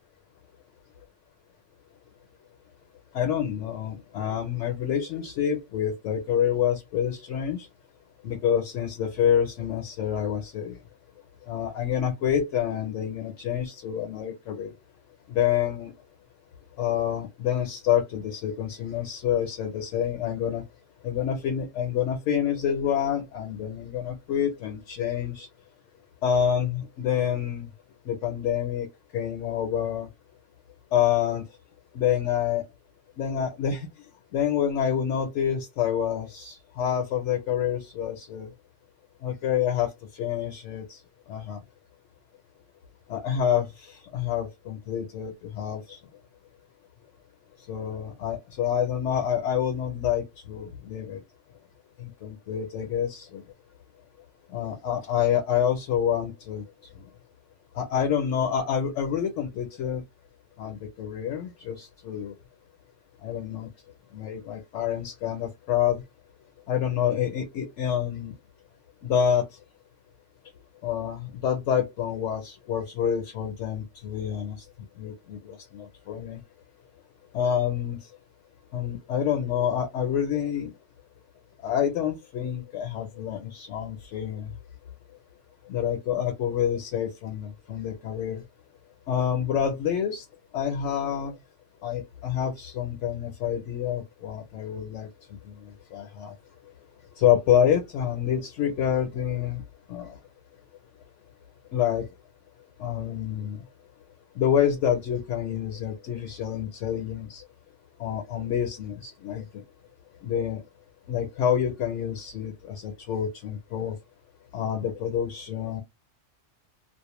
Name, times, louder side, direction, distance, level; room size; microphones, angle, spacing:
voice 1, 3.1-7.7 8.2-10.8 11.5-14.7 15.3-15.9 16.8-20.6 21.0-25.5 26.2-27.7 28.1-28.9 29.1-30.1 30.9-31.4 31.9-32.6 33.2-33.9 34.3-38.5 39.2-41.0 41.3-41.6 43.1-46.0 47.7-51.2 52.0-53.4 54.5-56.6 57.7-60.0 60.6-62.3 63.2-63.7 64.1-66.0 66.7-68.3 69.0-69.5 70.8-74.6 75.0-76.4 77.3-78.0 78.7-80.7 81.6-84.5 85.7-88.4 89.1-90.2 90.5-91.4 91.8-95.1 95.5-96.3 97.2-99.6 99.9-100.1 101.7-102.1 102.8-103.6 104.4-107.4 108.0-109.6 110.2-110.6 111.1-114.0 114.5-115.8, left 9 dB, 80° left, 0.9 m, -27 dB
2.3 x 2.1 x 3.0 m
omnidirectional pair, 1.3 m